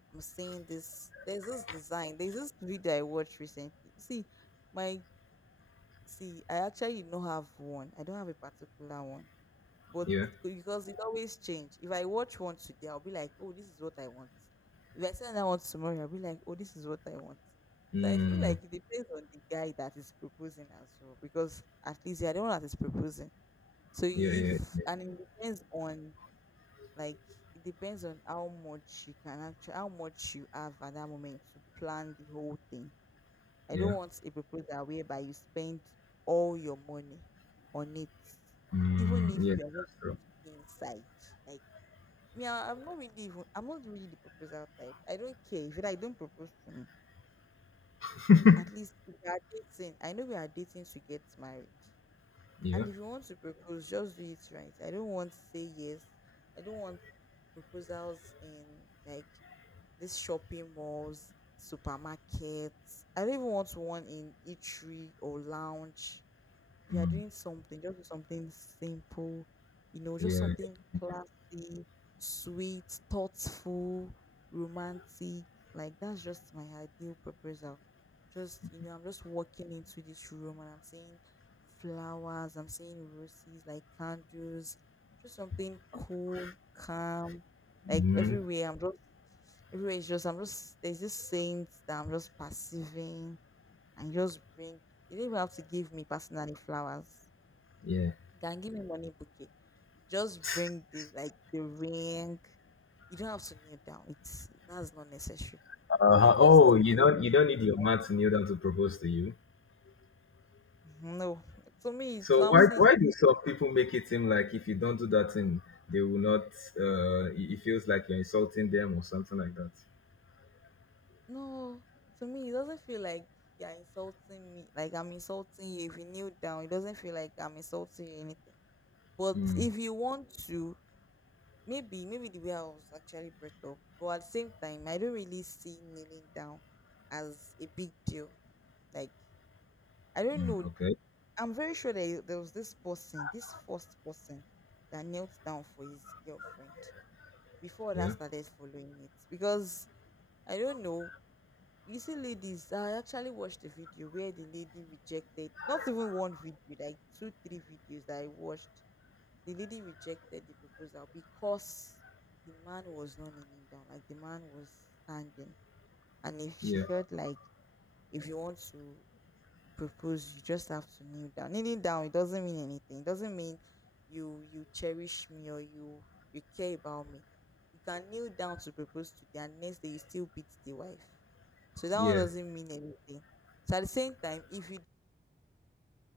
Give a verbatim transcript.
I'm saying this. There's this design. There's this video I watched recently. See, my see, I actually don't have one. I don't have a particular one, but Yeah. because it always change. If I watch one today, I'll be like, oh, this is what I want. If I say another one tomorrow, I'll be like, oh, this is what I want. So I feel Mm, like it depends on the guy that is proposing as well, because at least yeah, the one that is proposing. So yeah, yeah, if yeah. and it depends on, like, it depends on how much you can actually, how much you have at that moment to plan the whole thing. I don't Yeah. want a proposal whereby you spend all your money on it, even Mm, if yeah, you are just that's true. going to be inside. Like me, I- I'm not really even. I'm not really the proposal type. I don't care if you like. Don't propose to me. At least if we are dating, I know we are dating to get married. And Yeah. if you want to propose, just do it right. I don't want to say yes. I don't want proposals in like these shopping malls, supermarkets. I don't even want one in eatery or lounge. If you are Mm, doing something, just do something simple, you know, just yeah. something classy, sweet, thoughtful, romantic. Like that's just my ideal proposal. Just, you know, I'm just walking into this room and I'm seeing flowers, I'm seeing roses, like candles, just something cool, calm. Like Mm, everywhere, I'm just everywhere is just I'm just there's this saint that I'm just perceiving and just bring. You don't even have to give me personally flowers. yeah. You can give me money bouquet. Just bring the like the ring. You don't have to kneel down. It's that's not necessary. Uh, oh, Just you don't you don't need your man to kneel down to propose to you. no. To me, it's So I'm why see. why do some people make it seem like if you don't do that thing, they will not? Uh, it it feels like you're insulting them or something like that. No, to me, it doesn't feel like you're insulting me. Like I'm insulting you. If you kneel down, it doesn't feel like I'm insulting you or anything. But Mm, if you want to, maybe maybe the way I was actually brought up, but at the same time, I don't really see kneeling down as a big deal. Like I don't mm, know. okay. I'm very sure that there was this person, this first person that knelt down for his girlfriend before that Yeah. started following it. Because I don't know. You see, ladies, I actually watched a video where the lady rejected not even one video, like two, three videos that I watched. The lady rejected the proposal because the man was not kneeling down, like the man was standing. And if she Yeah. felt like if you want to propose, you just have to kneel down. Kneeling down, it doesn't mean anything. It doesn't mean you you cherish me or you you care about me. You can kneel down to propose today, and next day you still beat the wife. So that one Yeah. doesn't mean anything. So at the same time, if you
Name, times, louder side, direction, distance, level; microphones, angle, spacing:
voice 1, 0.1-3.7 4.0-4.4 4.7-5.0 6.1-8.5 8.8-9.3 9.9-14.3 14.9-17.4 18.0-23.3 23.9-26.1 27.0-27.2 27.6-31.4 31.8-32.9 33.7-35.8 36.3-37.2 37.7-38.1 39.0-39.9 40.4-41.6 42.4-46.9 48.7-51.7 52.7-56.0 56.6-57.0 57.7-59.2 60.0-61.3 61.6-62.7 63.2-66.2 66.9-69.4 69.9-71.8 72.2-74.1 74.5-75.5 75.7-77.8 78.3-81.2 81.8-84.7 85.2-87.4 87.9-89.0 89.7-93.4 94.0-94.8 95.1-97.1 98.4-99.1 99.4-99.5 100.1-102.6 103.1-105.6 106.2-106.5 107.1-107.3 107.8-107.9 110.8-111.5 111.8-112.8 121.3-121.8 122.2-123.3 123.6-128.4 129.2-130.8 131.7-136.6 137.1-138.3 138.9-139.1 140.1-140.7 141.4-144.4 144.9-146.7 147.6-149.8 150.5-151.1 151.9-158.7 159.5-160.4 160.8-161.9 162.5-164.7 165.1-165.5 166.2-167.4 168.1-169.0 169.8-173.6 174.1-176.0 176.3-177.2 177.9-181.1 181.8-183.2 183.7-184.9, left 1 dB, 15° left, 1.7 m, -40 dB
voice 2, 17.9-18.6 24.2-24.9 33.7-33.9 38.7-40.2 48.0-48.7 52.6-52.9 66.9-67.2 70.2-70.6 86.4-86.5 87.9-88.4 97.8-98.1 100.5-100.6 105.9-109.3 112.3-115.6 115.9-119.7 129.3-129.6 140.4-140.5 140.8-140.9 143.2-143.6 146.1-146.9 147.9-148.1 155.6-155.9 166.6-166.9 182.0-182.2, left 5 dB, 85° left, 1.2 m, -27 dB
wide cardioid pair, 60°, 21 cm